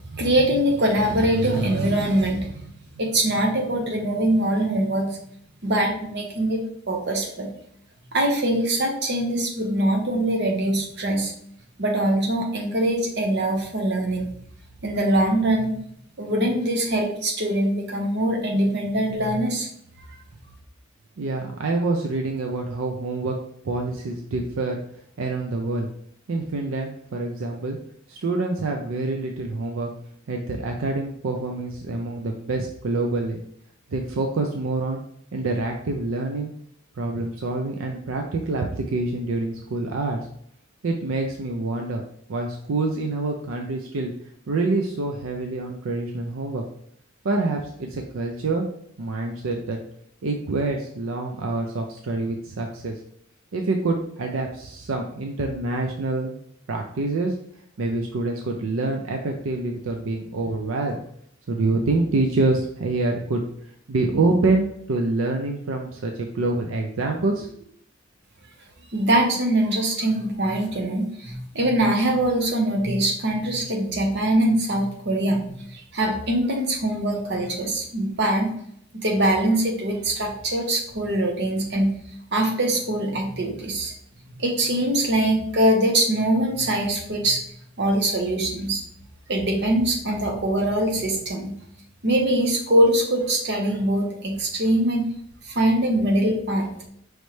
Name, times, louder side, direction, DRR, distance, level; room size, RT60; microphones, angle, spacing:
voice 1, 0.1-5.2 5.6-6.6 6.9-7.5 8.1-11.3 11.8-14.2 14.8-15.7 16.2-19.7 68.9-78.5 78.9-81.9 82.3-83.9 84.4-87.4 87.8-88.8 89.3-91.5 92.0-95.1 95.4-96.7, right 1 dB, 60° right, 2 dB, 1.0 m, -23 dB
voice 2, 21.2-23.4 23.6-24.8 25.2-25.9 26.3-27.8 28.1-29.9 30.3-33.4 33.9-35.0 35.3-36.5 37.0-40.3 40.8-42.0 42.3-44.1 44.5-46.6 47.2-48.7 49.0-49.8 50.2-53.0 53.5-56.4 56.7-57.3 57.8-61.0 61.5-63.4 63.9-67.5, right 2 dB, 80° right, 2 dB, 0.5 m, -26 dB
5.3 x 3.2 x 3.2 m, 0.68 s
head